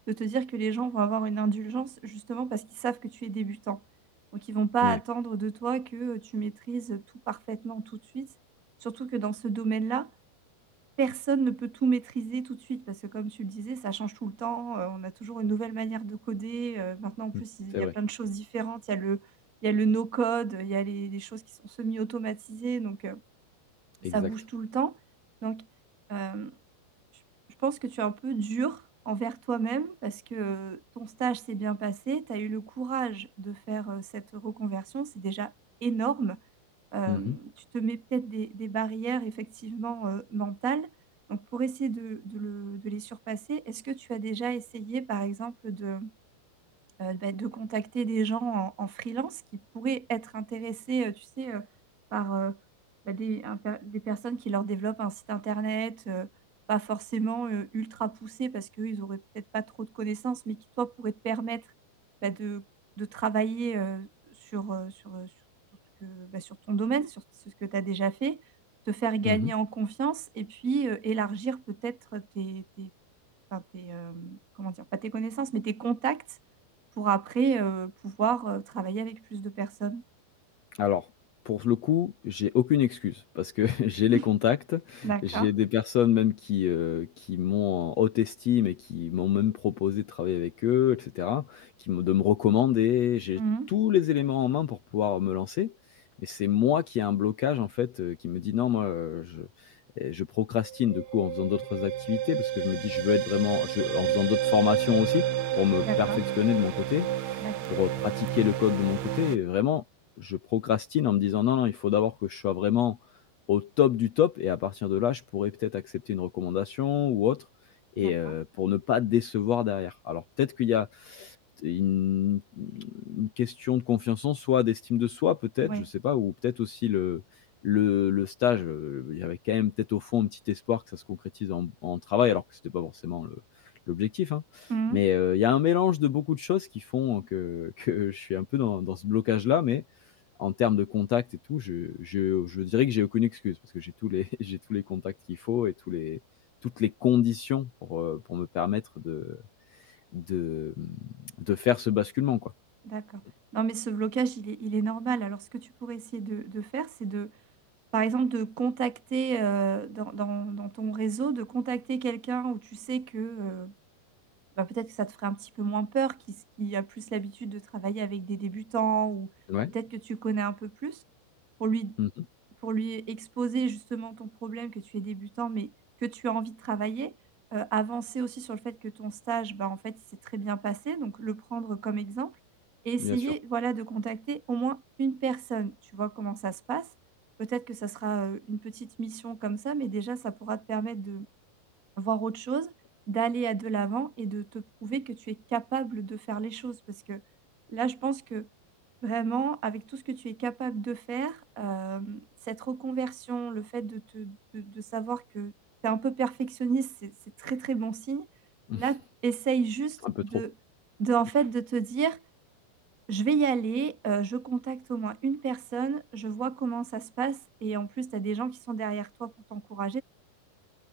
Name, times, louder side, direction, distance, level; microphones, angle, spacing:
voice 1, 0.1-3.8 4.3-8.3 8.8-10.1 11.0-19.3 19.6-23.2 24.1-25.0 25.4-25.7 26.1-26.6 27.6-35.5 35.8-36.4 36.9-40.9 41.3-46.1 47.0-51.7 52.1-52.6 53.1-56.3 56.7-61.6 62.2-62.6 63.0-65.3 66.0-67.2 67.6-68.4 68.9-72.9 73.5-76.2 77.0-80.0 84.1-84.2 85.0-85.5 93.4-93.7 105.8-106.2 107.4-107.7 118.0-118.3 125.6-125.9 134.7-135.0 152.9-153.2 153.5-157.3 157.9-163.7 164.6-169.3 169.7-171.0 171.6-172.0 172.6-175.7 176.0-177.1 177.5-182.4 182.8-186.9 187.4-191.3 192.0-192.7 193.1-197.2 197.7-198.5 199.0-205.5 205.8-208.3 208.8-210.5 211.0-212.2 213.1-220.0, right 6 dB, 30° right, 1.9 m, -31 dB
voice 2, 81.4-93.4 93.7-105.2 105.5-109.8 110.2-113.0 113.5-117.5 118.0-121.3 121.6-127.2 127.6-133.4 133.9-139.8 140.4-146.2 146.6-149.4 149.9-151.1 151.4-152.5 169.5-169.7 172.0-172.1 183.0-183.3 208.7-208.8 210.0-210.4, left 11 dB, 85° left, 1.5 m, -27 dB
sound 1, 100.6-109.4, right 13 dB, 85° right, 1.5 m, -30 dB
omnidirectional pair, 4.7 m